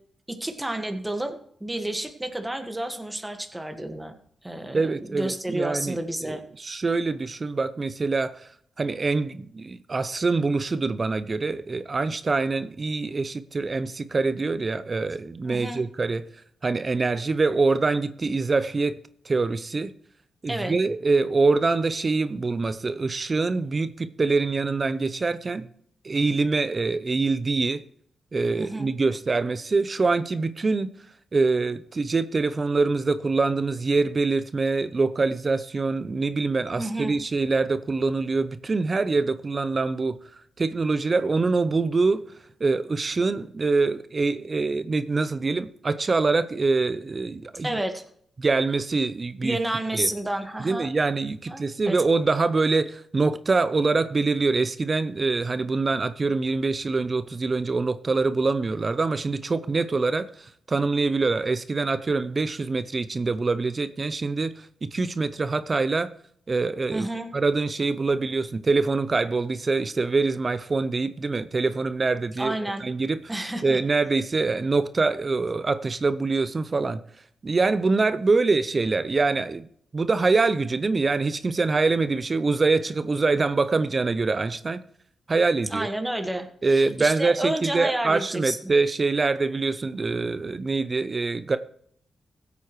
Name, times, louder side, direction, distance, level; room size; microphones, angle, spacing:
voice 1, 0.3-4.1 4.4-4.8 5.1-6.4 15.4-15.8 20.5-20.8 28.6-28.9 36.8-37.2 47.6-48.0 49.4-50.9 51.5-52.0 66.9-67.3 72.4-72.8 73.3-73.8 85.7-88.6, right 1 dB, 10° right, 1.6 m, -30 dB
voice 2, 4.7-6.0 6.2-8.5 8.8-16.2 16.6-19.0 19.3-19.9 20.4-25.7 26.0-27.8 28.3-30.9 31.3-40.2 40.6-42.2 42.6-47.8 48.4-49.6 49.9-50.1 50.6-66.1 66.5-67.1 67.3-73.3 73.6-77.0 77.4-79.6 79.9-84.8 85.3-85.9 86.6-91.6, right 3 dB, 40° right, 0.6 m, -24 dB
16.0 x 8.4 x 3.1 m
cardioid pair, 70°, 0 cm